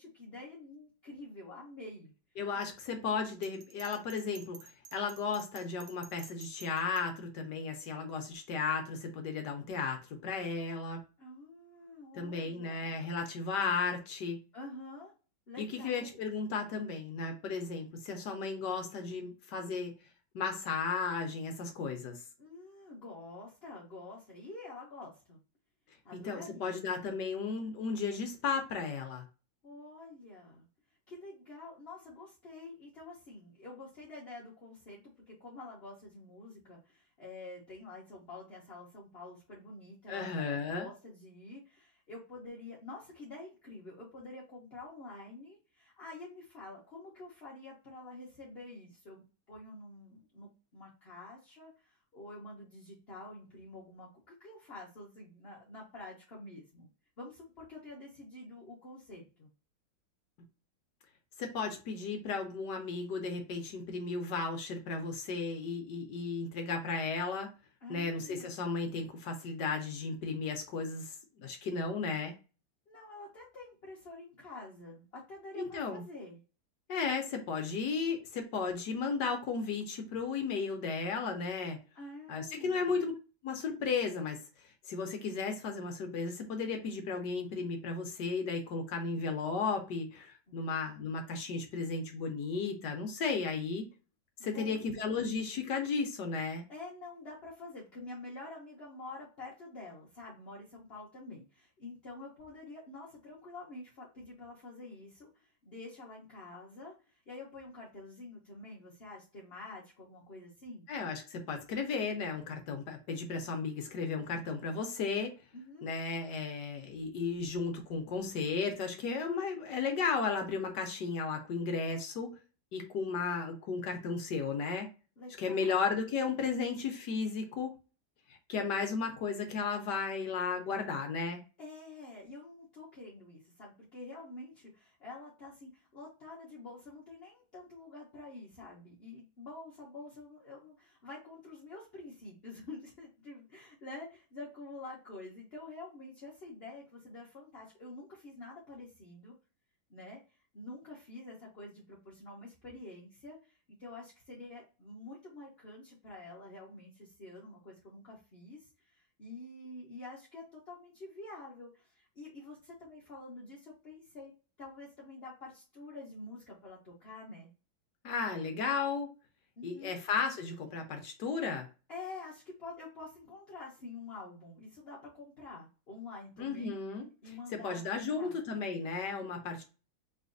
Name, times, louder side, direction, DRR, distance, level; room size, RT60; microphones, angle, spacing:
voice 1, 0.0-2.1 11.2-13.0 14.5-15.1 15.5-16.2 22.4-25.4 26.0-26.8 29.6-30.6 31.1-56.9 57.2-59.5 67.8-68.6 72.9-76.4 81.9-82.9 90.5-90.6 94.4-94.8 95.1-95.2 96.7-110.8 115.5-115.9 125.2-125.8 131.6-149.4 149.9-164.3 164.6-167.5 169.6-170.0 171.9-176.8 177.2-178.4, left 2 dB, 40° left, -3 dB, 0.9 m, -48 dB
voice 2, 2.4-11.0 12.1-14.4 15.6-19.9 20.3-22.2 26.2-29.3 40.1-40.9 61.4-67.5 67.9-72.3 75.6-76.0 76.9-81.8 82.3-83.1 83.4-84.4 84.9-93.9 94.4-96.7 110.9-115.3 115.8-122.3 122.7-124.9 125.4-127.7 128.5-131.4 168.0-169.1 169.6-171.7 176.4-177.1 177.6-179.6, left 5 dB, 65° left, 4 dB, 1.2 m, -34 dB
Bell, 3.4-7.0, right 7 dB, 70° right, 1.1 m, -52 dB
4.6 x 3.3 x 2.5 m, 0.34 s
omnidirectional pair, 2.2 m